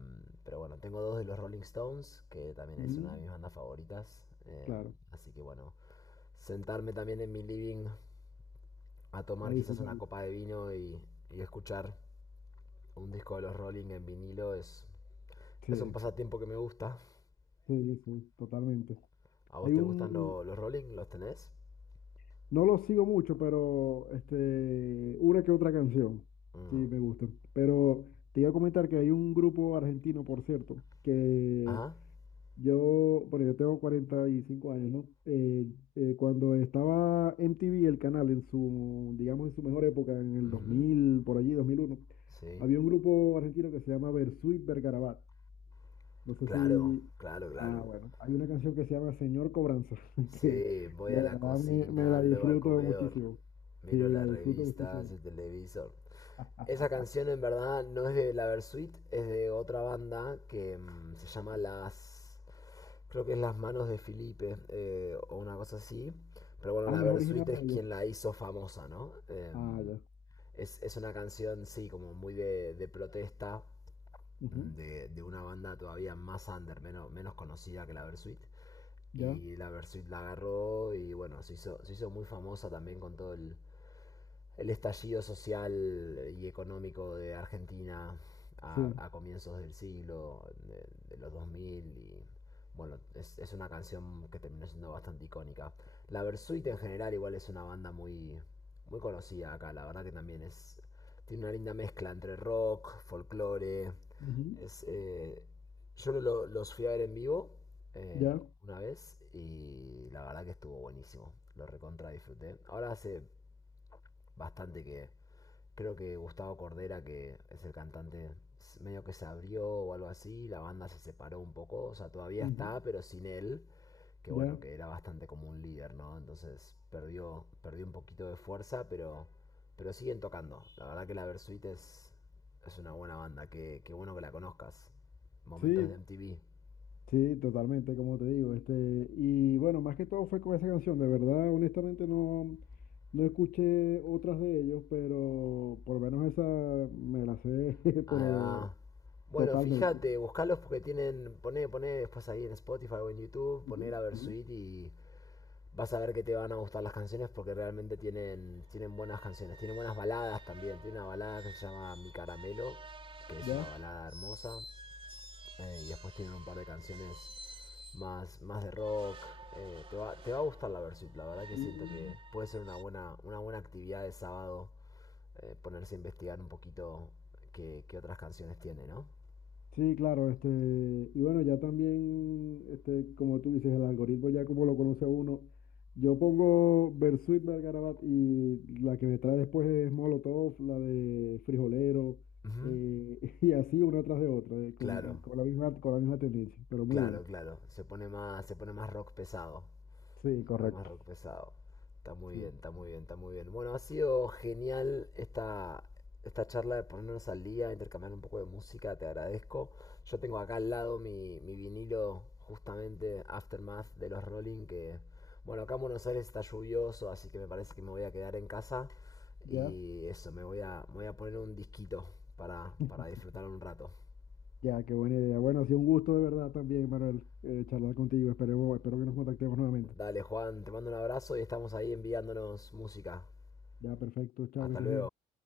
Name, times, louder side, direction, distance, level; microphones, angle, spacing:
voice 1, 0.0-4.8 5.1-8.0 9.1-12.0 13.0-14.9 15.3-17.2 19.5-21.5 26.5-26.9 31.7-32.1 40.4-40.9 42.3-42.7 46.5-48.2 50.3-53.3 53.8-69.9 70.5-73.7 74.5-78.9 79.2-84.2 84.6-92.3 92.7-98.4 98.9-105.5 106.0-107.6 107.9-113.3 114.4-129.3 129.8-132.1 132.6-134.9 135.4-136.5 148.1-148.8 149.3-162.9 163.3-164.7 165.6-167.3 167.6-177.2 177.5-179.1 192.4-193.0 194.8-195.2 196.9-199.7 200.6-201.5 202.0-205.9 206.2-224.0 229.8-233.3 234.6-235.1, left 3 dB, 20° left, 4.7 m, -40 dB
voice 2, 2.8-3.2 4.7-4.9 9.4-10.0 15.6-15.9 17.7-19.0 19.6-20.3 22.5-26.2 26.7-31.8 32.6-42.0 42.6-45.2 46.3-47.0 47.6-50.6 51.1-53.4 53.9-55.1 56.4-56.7 66.9-67.8 69.5-70.0 74.4-74.7 79.1-79.4 88.8-89.0 104.2-104.6 108.1-108.5 122.4-122.7 124.3-124.6 135.6-136.0 137.1-142.6 143.1-148.6 149.4-149.8 153.8-154.3 163.4-163.7 171.5-172.2 179.7-185.5 186.0-192.2 192.6-197.2 200.2-200.8 202.3-202.5 219.4-219.7 222.8-222.9 224.6-229.9 233.8-235.1, left 14 dB, 60° left, 0.5 m, -31 dB
sound 1, 158.1-158.2 158.5-158.7 158.9-168.1 168.8-172.8, right 3 dB, 35° right, 3.0 m, -52 dB
cardioid pair, 110°, 17 cm